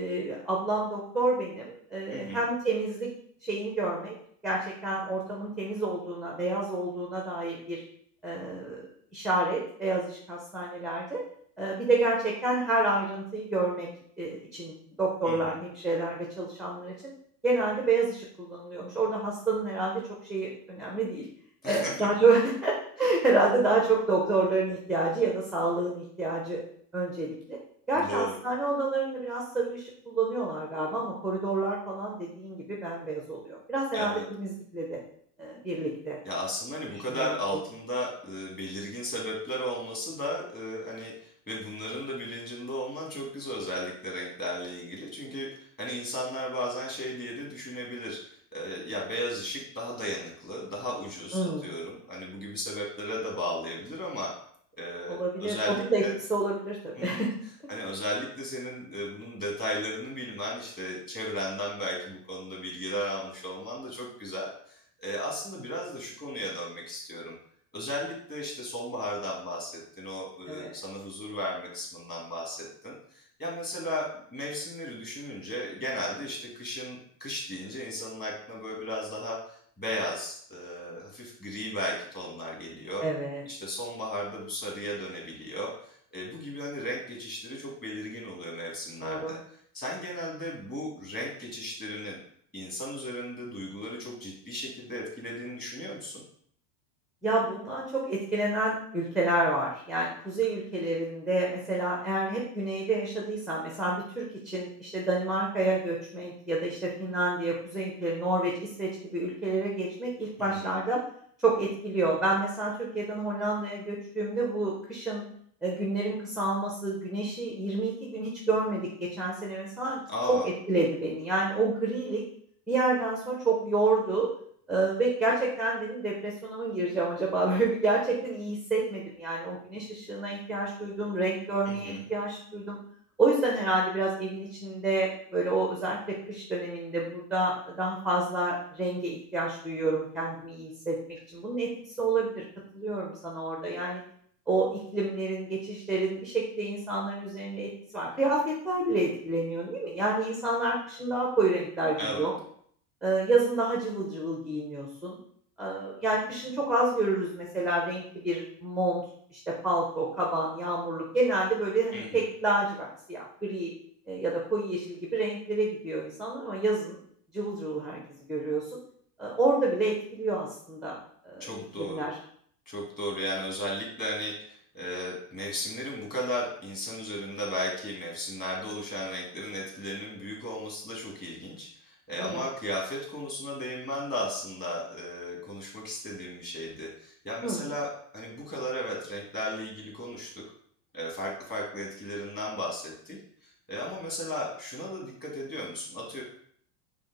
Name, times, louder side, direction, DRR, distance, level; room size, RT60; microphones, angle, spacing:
voice 1, 0.0-3.1 3.4-4.1 4.4-7.8 8.2-8.9 9.1-11.2 11.6-13.9 14.2-17.1 17.4-21.3 21.6-26.6 26.9-27.6 27.9-35.0 35.4-36.2 36.9-37.6 51.3-51.7 55.1-56.0 56.3-57.3 70.5-70.7 83.0-83.4 89.0-89.3 97.2-111.0 111.4-115.3 115.6-120.0 120.4-122.2 122.7-124.3 124.7-132.8 133.2-141.0 141.3-142.4 142.7-144.0 144.5-152.3 153.0-155.2 155.6-159.0 159.3-163.7 164.1-167.0 167.3-168.0 168.3-168.8 169.2-171.0 171.2-171.5 171.8-172.2 182.2-182.4 187.4-187.6, right 2 dB, ahead, -2 dB, 0.5 m, -29 dB
voice 2, 2.1-2.4 15.2-15.6 21.6-22.1 27.9-28.4 33.9-34.2 36.2-54.3 54.8-56.1 57.0-57.2 57.7-67.3 67.7-83.0 83.4-89.4 89.7-92.2 92.5-96.2 110.4-110.7 120.1-120.5 131.6-132.0 152.0-152.3 161.9-162.2 171.4-172.1 172.6-190.4 190.9-196.2, equal, 20° left, -3 dB, 1.7 m, -35 dB
4.9 x 2.1 x 3.8 m, 0.62 s
hypercardioid pair, 105°, 49 cm